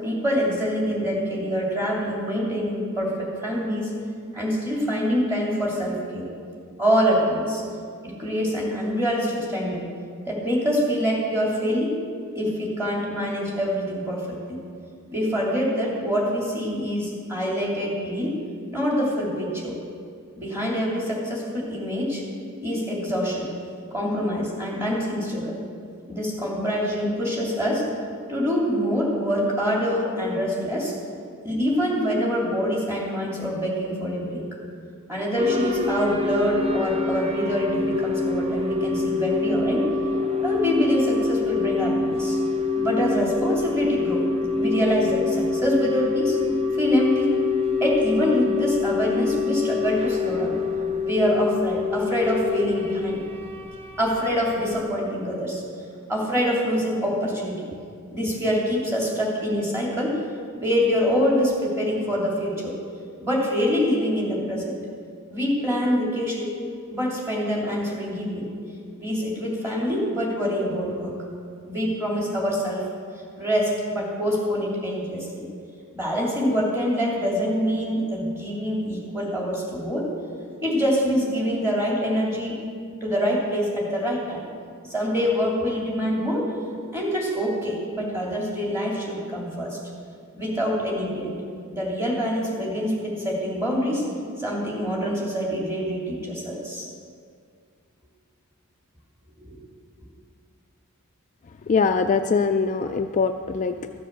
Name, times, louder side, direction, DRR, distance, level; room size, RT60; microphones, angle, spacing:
voice 1, 0.0-3.9 4.3-6.2 6.8-7.6 8.0-9.9 10.3-11.9 12.3-14.6 15.1-18.3 18.7-19.8 20.4-22.2 22.6-23.5 23.9-25.6 26.1-27.8 28.3-30.9 31.4-34.4 35.1-39.8 40.4-42.4 42.8-44.2 44.6-46.4 46.7-47.4 47.8-50.5 51.0-53.2 54.0-55.6 56.1-57.7 58.1-60.2 60.6-62.8 63.2-64.7 65.3-66.5 66.9-68.5 69.0-71.1 71.7-72.8 73.4-75.4 75.9-80.1 80.6-82.5 83.0-84.4 84.9-86.5 86.9-89.8 90.4-91.3 91.7-94.1 94.4-96.9 99.4-99.6, equal, 10° right, -4 dB, 2.7 m, -25 dB
sound 1, 35.4-54.8, left 4 dB, 25° right, 0.8 m, -26 dB
voice 2, 101.7-103.9, left 5 dB, 35° left, 7 dB, 0.3 m, -22 dB
14.0 x 7.5 x 6.8 m, 2.2 s
head